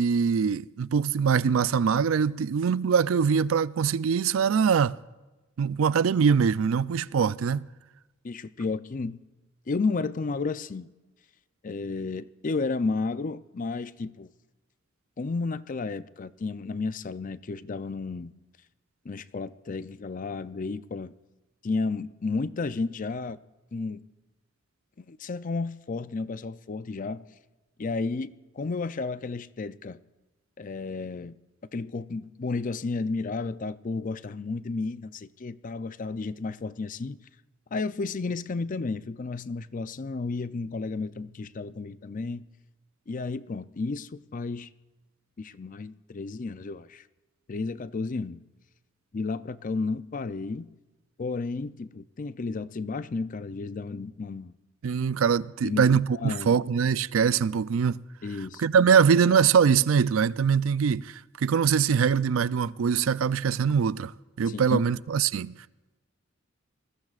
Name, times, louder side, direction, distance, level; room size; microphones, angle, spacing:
voice 1, 0.0-5.0 5.6-7.7 54.8-58.0 58.6-64.1 64.4-65.5, right 6 dB, 85° right, 0.4 m, -23 dB
voice 2, 8.2-9.2 9.7-10.9 11.6-14.3 15.2-18.3 19.1-21.1 21.6-23.4 23.7-24.0 25.0-27.3 27.8-30.0 30.6-31.4 31.7-37.2 37.7-42.4 43.1-44.7 45.4-47.0 47.5-48.4 49.1-50.7 51.2-54.5 55.6-55.8 56.1-56.6 58.2-58.6 64.5-64.9, left 3 dB, 40° left, 0.5 m, -32 dB
27.5 x 20.5 x 2.5 m
head